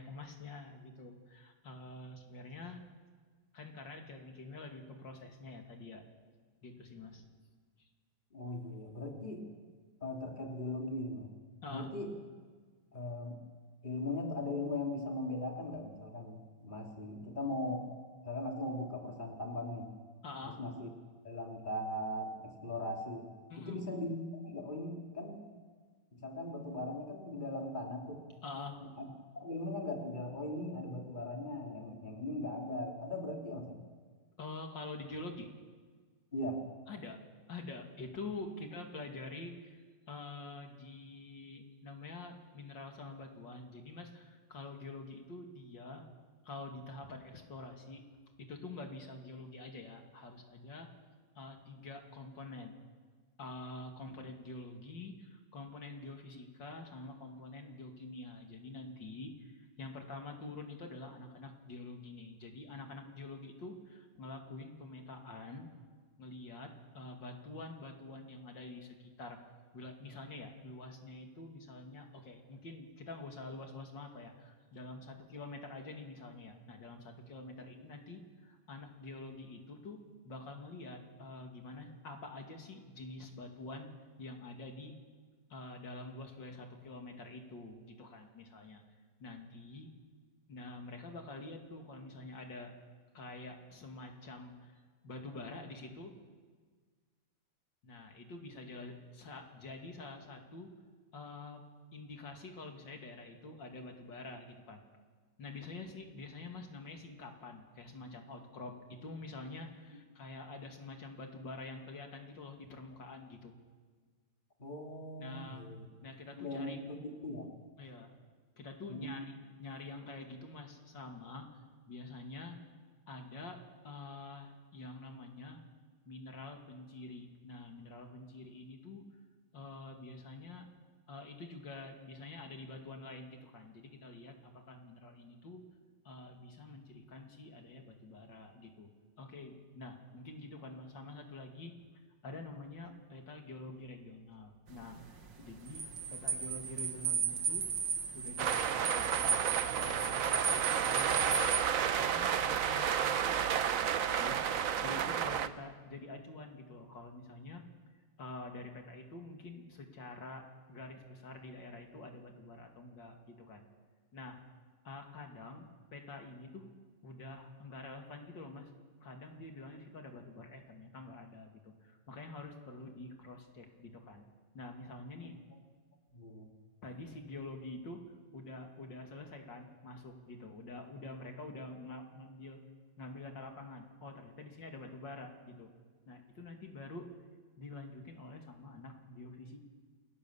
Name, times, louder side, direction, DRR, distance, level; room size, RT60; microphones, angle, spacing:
voice 1, 0.0-2.8 3.5-6.0 6.6-7.2 7.8-7.9 11.6-11.9 20.2-20.6 23.5-23.8 28.4-28.8 34.4-35.5 36.9-37.2 37.5-46.1 46.4-48.0 48.4-50.9 51.3-52.8 53.4-65.7 66.2-69.4 69.7-83.9 84.2-85.0 85.5-88.8 89.2-89.9 90.5-92.7 93.1-96.1 97.8-100.7 101.1-101.6 101.9-104.8 105.4-113.6 115.2-115.6 116.0-116.8 117.8-118.1 118.6-119.3 119.6-121.6 121.9-122.6 123.1-125.6 126.0-129.0 129.5-130.7 131.1-135.6 136.0-138.9 139.2-147.7 148.1-149.3 149.8-151.6 151.9-157.6 157.9-163.6 164.1-164.4 164.8-166.7 167.0-168.7 169.0-174.2 174.5-175.4 176.8-182.6 183.0-185.7 186.1-187.1 187.6-189.6, left 2 dB, 80° left, 3 dB, 3.2 m, -47 dB
voice 2, 8.3-9.5 10.0-11.3 11.7-12.1 12.9-13.4 13.8-17.9 18.2-19.9 20.6-20.9 21.2-23.3 23.6-25.4 26.2-28.2 29.0-29.1 29.3-33.8 36.3-36.6 54.1-54.2 114.6-115.8 116.4-116.7 117.2-117.5 118.9-119.2 176.1-176.5, left 1 dB, 25° left, 1 dB, 2.8 m, -39 dB
sound 1, 144.7-151.6, right 6 dB, 80° right, 2.4 m, -35 dB
sound 2, 148.4-155.5, right 8 dB, 55° right, 1.1 m, -31 dB
28.0 x 18.0 x 7.2 m, 1.5 s
omnidirectional pair, 2.0 m